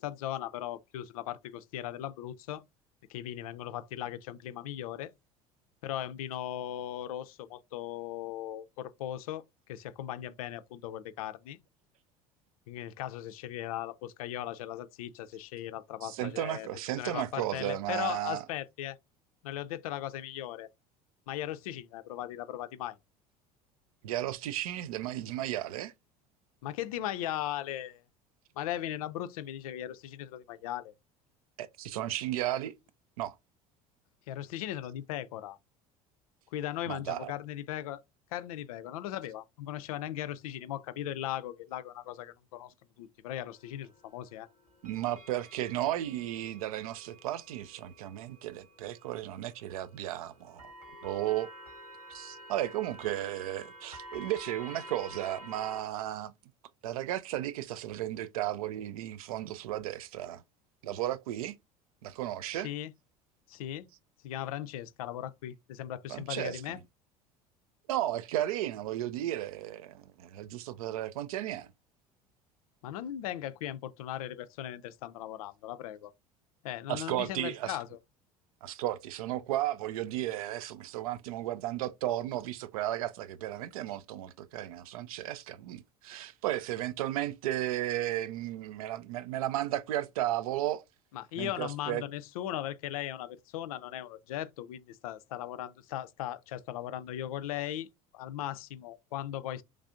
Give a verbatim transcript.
questa zona, però più sulla parte costiera dell'Abruzzo, perché i vini vengono fatti là che c'è un clima migliore. Però è un vino rosso molto corposo che si accompagna bene appunto con le carni. Quindi nel caso se scegli la, la boscaiola c'è la salsiccia, se scegli l'altra pasta sento c'è una, sento una cosa, ma... Però aspetti, eh, non le ho detto la cosa migliore. Ma gli arrosticini l'hai provati, l'hai provati mai? Gli arrosticini del ma- di maiale? Ma che di maiale? Ma lei viene in Abruzzo e mi dice che gli arrosticini sono di maiale. Eh, si sono cinghiali? No. Gli arrosticini sono di pecora. Qui da noi ma mangiamo dai. carne di pecora. Carne di pecora, non lo sapeva, non conosceva neanche gli arrosticini. Ma ho capito il lago, che il lago è una cosa che non conoscono tutti, però gli arrosticini sono famosi, eh. Ma perché noi dalle nostre parti, francamente, le pecore non è che le abbiamo. Oh. Vabbè, comunque, invece una cosa, ma la ragazza lì che sta servendo i tavoli lì in fondo sulla destra, lavora qui? La conosce? Sì, sì, si chiama Francesca, lavora qui. Ti sembra più simpatica di Francesca. me? No, è carina, voglio dire, è giusto per... Quanti anni ha? Ma non venga qui a importunare le persone mentre stanno lavorando, la prego. Eh, non, non mi sembra Ascolti, il as- caso. ascolti, sono qua, voglio dire, adesso mi sto un attimo guardando attorno, ho visto quella ragazza che veramente è molto molto carina, Francesca. mm. Poi se eventualmente mm, me la, me- me la manda qui al tavolo, Ma io mentre non mando aspetto... nessuno perché lei è una persona, non è un oggetto, quindi sta, sta lavorando, sta, sta- cioè sto lavorando io con lei. Al massimo, quando poi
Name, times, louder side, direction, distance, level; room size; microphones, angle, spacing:
voice 1, 0.0-2.6 3.1-5.1 5.8-9.4 9.7-11.6 12.7-16.7 17.0-19.0 19.4-20.7 21.3-23.0 26.6-28.0 28.6-30.9 34.3-35.6 36.5-38.0 38.3-44.5 62.5-62.9 63.5-63.9 64.2-66.8 72.8-76.1 76.6-78.0 91.1-97.9 98.1-99.6, left 12 dB, 65° left, 0.4 m, -38 dB
voice 2, 16.0-18.4 24.0-25.9 31.6-32.7 33.2-33.3 36.8-37.3 44.8-50.7 51.0-51.5 52.1-56.3 56.8-60.4 60.8-61.5 62.0-62.7 66.1-66.8 67.9-71.7 76.9-77.8 78.6-90.8 91.3-92.0, right 13 dB, 65° right, 0.4 m, -34 dB
sound 1, 43.5-55.8, equal, 90° right, 1.2 m, -50 dB
3.2 x 2.5 x 2.5 m
figure-of-eight pair, 70°, 19 cm